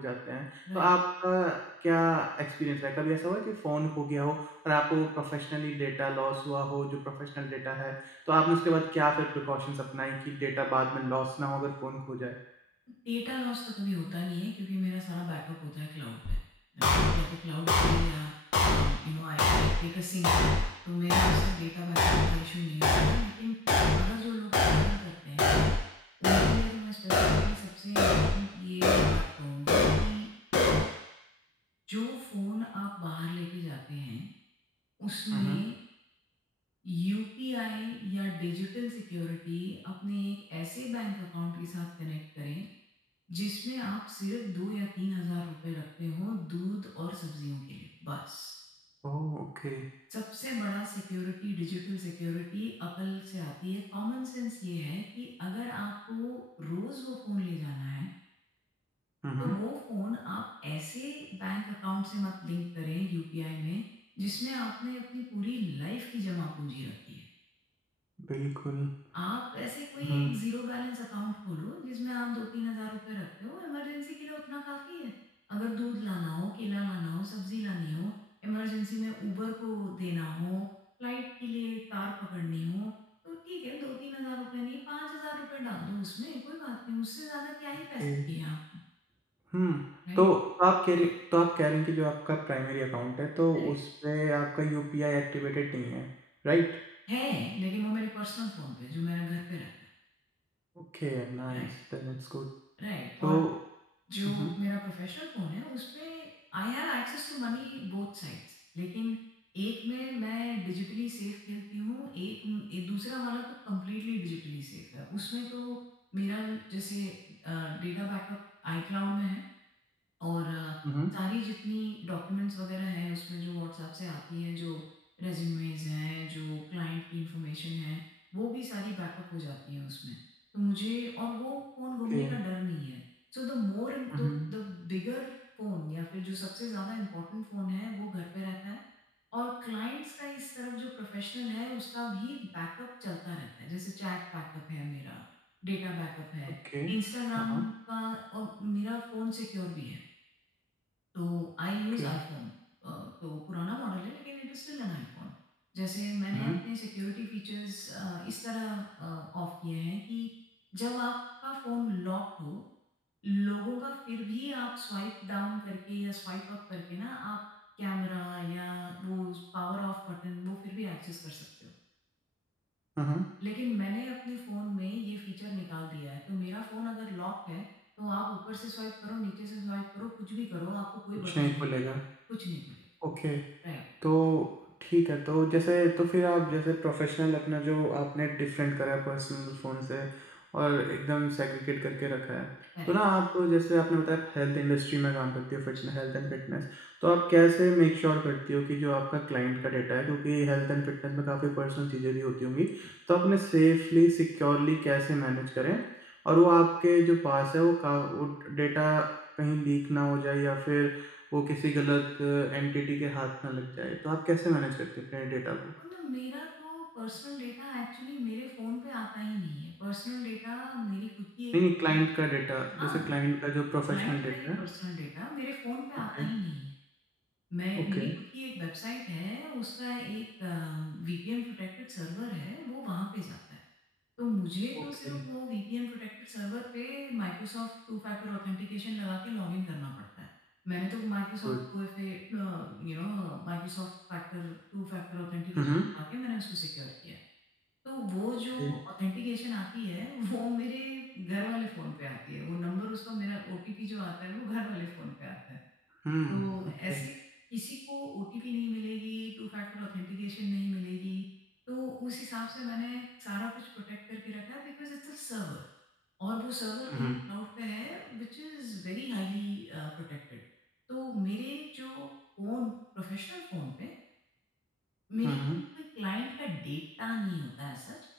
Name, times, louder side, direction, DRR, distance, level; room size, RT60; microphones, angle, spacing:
voice 1, 0.0-12.3 35.3-35.6 49.0-49.8 59.2-59.5 68.3-68.9 70.0-70.3 88.0-88.3 89.5-89.9 90.2-96.1 96.4-96.8 100.9-102.5 103.2-103.5 104.3-104.5 120.8-121.1 132.1-132.3 134.1-134.5 146.5-146.9 147.5-147.6 152.0-152.1 156.3-156.6 173.0-173.2 181.2-182.0 183.0-183.5 184.0-184.5 184.8-192.5 192.9-205.8 206.2-209.1 209.4-215.7 221.5-224.6 226.1-226.3 228.0-228.1 235.1-235.2 241.4-241.6 245.6-245.9 248.6-248.7 256.0-256.4 256.9-257.0 266.9-267.2 275.2-275.6, right 1 dB, 10° right, 0 dB, 0.3 m, -29 dB
voice 2, 12.9-16.4 16.7-18.3 18.7-20.5 20.8-23.6 23.9-25.7 26.2-30.3 31.9-34.3 35.0-35.7 36.8-42.7 43.3-48.5 50.1-58.1 59.4-63.8 64.2-67.2 69.1-75.1 75.5-78.1 78.4-80.7 81.0-82.9 83.2-88.6 90.0-90.3 93.5-93.7 97.1-99.7 101.5-101.7 102.8-103.4 104.1-108.4 108.7-109.2 109.5-115.8 116.1-118.4 118.6-119.4 120.2-120.7 121.1-124.8 125.2-128.0 128.3-130.2 130.5-133.0 133.3-138.8 139.3-145.2 145.6-146.5 146.9-150.0 151.1-152.5 152.8-155.3 155.7-160.3 160.7-161.2 161.4-162.6 163.2-167.4 167.8-171.7 173.4-177.6 178.0-181.9 182.3-182.8 183.6-183.8 189.5-189.6 192.7-192.9 215.8-222.0 222.8-223.2 223.9-226.7 227.5-233.6 234.2-240.3 240.6-245.7 245.9-247.2 247.8-255.6 256.3-257.1 257.5-261.3 261.7-265.6 266.2-270.4 270.9-272.1 272.4-273.9 275.1-275.4 275.7-278.0, left 2 dB, 85° left, -5 dB, 1.0 m, -37 dB
sound 1, 16.2-16.4 16.8-17.2 17.7-18.1 18.5-18.9 19.4-19.8 20.2-20.7 21.1-21.5 22.0-22.4 22.8-23.2 23.7-24.1 24.5-24.9 25.4-25.8 26.2-26.7 27.1-27.5 28.0-28.4 28.8-29.2 29.7-30.1 30.5-30.8, left 3 dB, 60° left, 0.4 m, -24 dB
3.3 x 2.9 x 2.2 m, 0.80 s
head